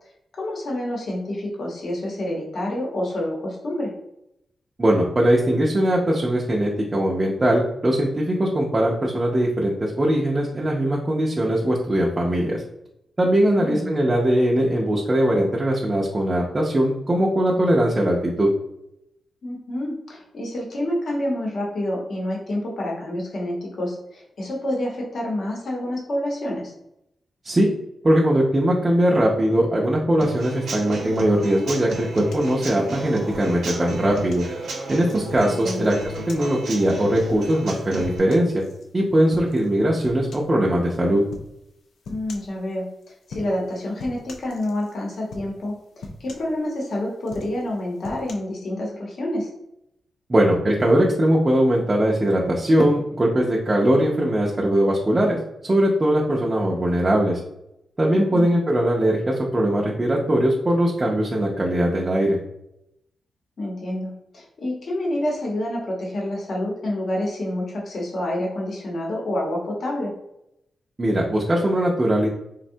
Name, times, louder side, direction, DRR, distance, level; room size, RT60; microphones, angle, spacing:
voice 1, 0.0-3.9 13.5-13.9 19.4-26.7 35.5-35.9 42.1-42.9 43.3-49.5 58.1-58.6 63.6-70.1, left 1 dB, 55° left, -2 dB, 0.8 m, -28 dB
voice 2, 4.8-12.6 13.2-18.5 27.4-27.7 28.0-34.4 34.9-38.6 38.9-41.2 50.3-57.4 58.0-62.4 71.0-72.3, right 1 dB, 20° right, -3 dB, 0.4 m, -20 dB
Human voice / Acoustic guitar / Drum, 30.2-38.2, right 1 dB, 90° right, 0.6 m, -33 dB
sound 1, 32.3-34.5 35.0-38.9 39.3-39.7 40.0-40.6 41.3-41.5 42.0-42.6 43.2-43.7 44.0-45.0 45.3-45.7 46.0-46.9 47.2-48.3, left 2 dB, 80° left, 0.4 m, -41 dB
3.4 x 2.1 x 2.6 m, 0.83 s
wide cardioid pair, 145°, 0 cm